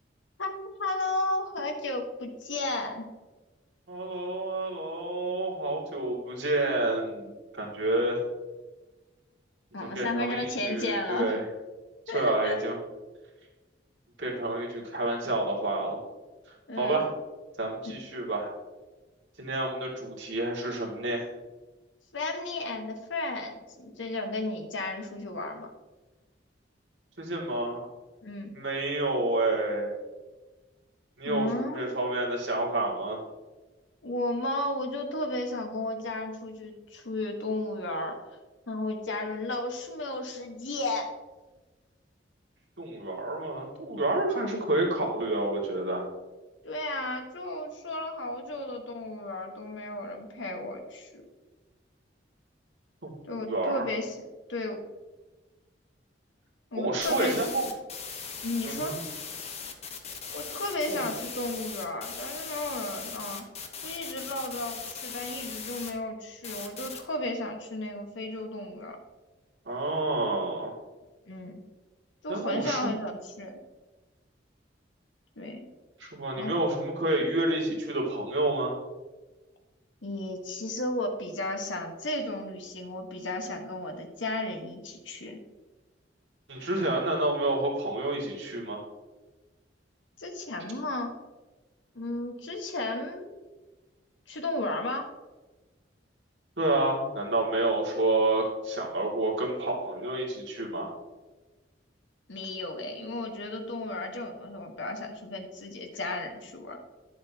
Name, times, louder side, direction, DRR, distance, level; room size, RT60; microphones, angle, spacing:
voice 1, 0.8-3.1 9.7-11.4 12.1-12.6 16.7-17.1 22.1-25.7 28.2-28.5 31.2-31.9 34.0-38.2 38.7-41.2 46.6-51.2 53.2-54.8 56.7-57.4 58.4-59.0 60.3-63.4 63.8-69.0 71.3-71.6 72.2-73.6 75.4-75.7 76.3-76.6 80.0-85.4 86.8-87.0 90.2-91.1 91.9-93.3 94.3-95.1 102.3-106.8, left 2 dB, 90° left, 3 dB, 1.4 m, -33 dB
voice 2, 3.9-8.2 9.8-11.4 12.1-12.8 14.2-16.0 16.8-17.1 17.6-18.5 19.4-21.3 27.2-27.9 28.5-29.9 31.2-33.2 42.8-46.0 53.0-53.9 56.7-57.7 58.6-59.0 60.9-61.0 69.6-70.7 72.3-72.9 76.0-78.8 86.5-88.8 96.6-100.9, right 2 dB, 75° right, -2 dB, 2.4 m, -29 dB
sound 1, 57.0-65.9 66.4-67.0, left 6 dB, 35° left, 1.0 m, -39 dB
11.5 x 7.5 x 2.9 m, 1.2 s
head